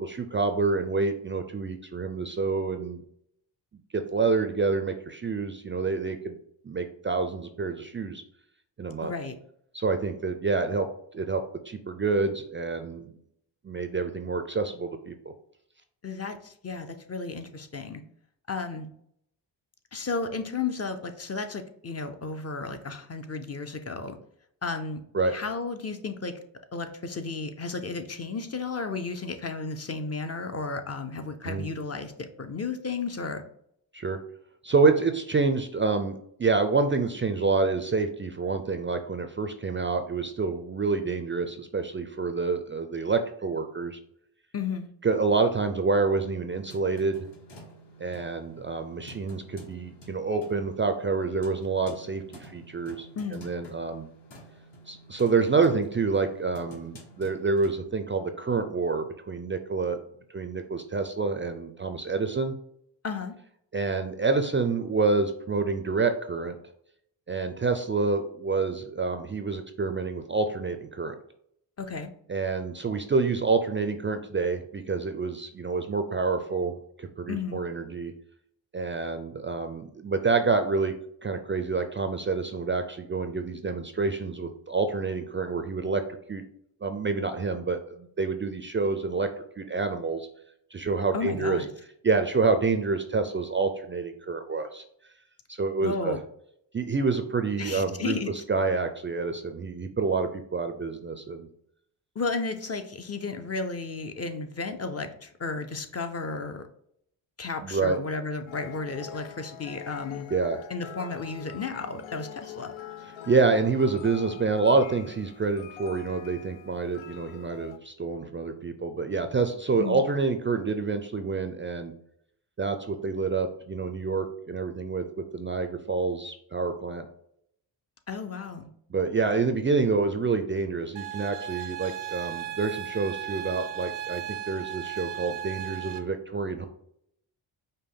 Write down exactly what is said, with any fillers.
shoe cobbler and wait, you know, two weeks for him to sew and get the leather together and make your shoes. You know, they they could make thousands of pairs of shoes in a month. Right. So I think that yeah, it helped it helped with cheaper goods and made everything more accessible to people. That's yeah, that's really interesting. Um, so in terms of like, so that's like, you know, over like a hundred years ago. Um, Right. how do you think like electricity has like, has it changed at all? Or are we using it kind of in the same manner, or um, have we kind of Mhm. utilized it for new things? Or Sure. So it's it's changed. Um, yeah, one thing that's changed a lot is safety. For one thing, like when it first came out, it was still really dangerous, especially for the uh, the electrical workers. Mhm. 'Cause a lot of times the wire wasn't even insulated, and um, machines could be, you know, open without covers. There wasn't a lot of safety features, and Mhm. then um, s- so there's another thing too. Like um, there there was a thing called the current war between Nikola between Nicholas Tesla and Thomas Edison, Uh-huh. and Edison was promoting direct current, and Tesla was um, he was experimenting with alternating current. Okay. And so we still use alternating current today because it was, you know, it was more powerful, could produce Mhm. more energy, and um, but that got really kind of crazy. Like Thomas Edison would actually go and give these demonstrations with alternating current, where he would electrocute. Um, maybe not him, but they would do these shows and electrocute animals to show how Oh my dangerous. gosh. Yeah, to show how dangerous Tesla's alternating current was. So it was. Uh, Oh, he, he was a pretty um, ruthless jeez. guy, actually. Edison. He he put a lot of people out of business, and Well, and it's like he didn't really invent elect or discover capture, right. whatever the right word is, electricity, um, Yeah. in the form that we use it now. That was Tesla. Yeah, and he was a businessman. A lot of things he's credited for, you know, they think might have, you know, he might have stolen from other people. But yeah, Tesla. So Mhm. alternating current did eventually win, and that's what they lit up, you know, New York and everything with with the Niagara Falls power plant. Oh, wow. But yeah, in the beginning though, it was really dangerous. You can actually like, um, there's some shows too about like I think there's this show called Dangers of the Victorian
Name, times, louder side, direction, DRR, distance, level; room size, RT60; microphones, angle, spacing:
voice 1, 0.0-3.0 3.9-6.4 6.6-8.2 8.8-9.1 9.7-10.9 11.1-13.1 13.6-15.3 25.1-25.3 31.4-31.6 33.9-34.2 34.6-44.0 45.0-47.3 48.0-54.1 54.9-60.0 60.3-62.5 63.7-66.5 67.3-71.1 72.3-78.1 78.7-80.9 81.2-86.0 86.3-86.4 86.8-89.3 89.6-90.3 90.7-91.6 92.0-94.8 95.5-96.2 96.7-98.2 98.5-101.5 107.6-108.0 110.3-110.6 113.3-121.9 122.6-125.0 125.3-127.1 128.9-136.7, right 4 dB, 25° right, 7 dB, 0.4 m, -27 dB
voice 2, 9.0-9.3 16.0-18.0 18.5-18.9 19.9-24.2 24.6-26.3 26.7-33.4 44.5-44.9 53.2-53.4 63.0-63.3 71.8-72.1 77.3-77.6 91.1-91.7 95.8-96.2 97.6-98.4 102.2-106.7 107.4-110.3 110.7-112.7 119.8-120.0 128.1-128.7, left 4 dB, 35° left, 7 dB, 0.6 m, -33 dB
sound 1, 46.5-57.7, equal, 60° left, 1.3 m, -50 dB
sound 2, 108.5-117.8, left 10 dB, 90° left, 0.5 m, -44 dB
sound 3, 131.0-136.0, right 11 dB, 85° right, 0.7 m, -36 dB
5.1 x 2.2 x 3.7 m, 0.70 s
cardioid pair, 65°, 46 cm